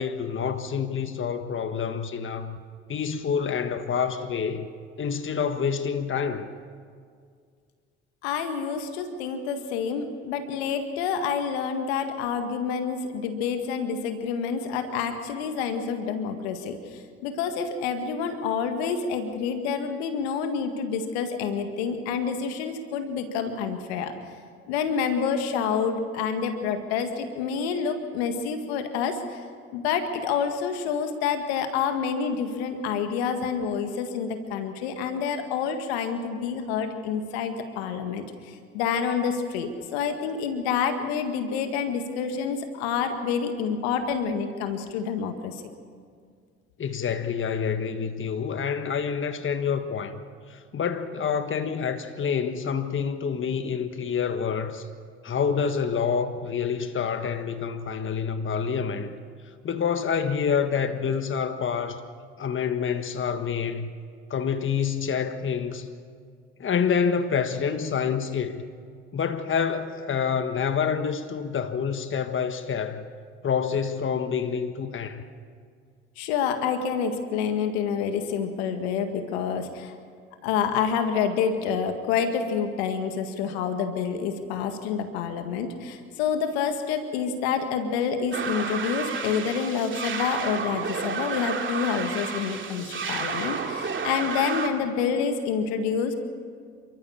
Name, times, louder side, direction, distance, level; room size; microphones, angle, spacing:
voice 1, 0.0-2.6 2.9-4.7 5.0-6.5 46.8-50.2 50.5-54.9 55.2-59.1 59.6-62.0 62.4-63.9 64.3-65.9 66.6-68.6 69.1-73.0 73.4-75.2, left 6 dB, 40° left, 1.5 m, -27 dB
voice 2, 8.2-24.1 24.7-29.4 29.7-45.6 76.2-80.0 80.4-96.1, left 6 dB, 80° left, 1.8 m, -28 dB
sound 1, 88.3-94.7, right 5 dB, 40° right, 2.7 m, -31 dB
29.0 x 14.0 x 7.3 m
hypercardioid pair, 60°, 31 cm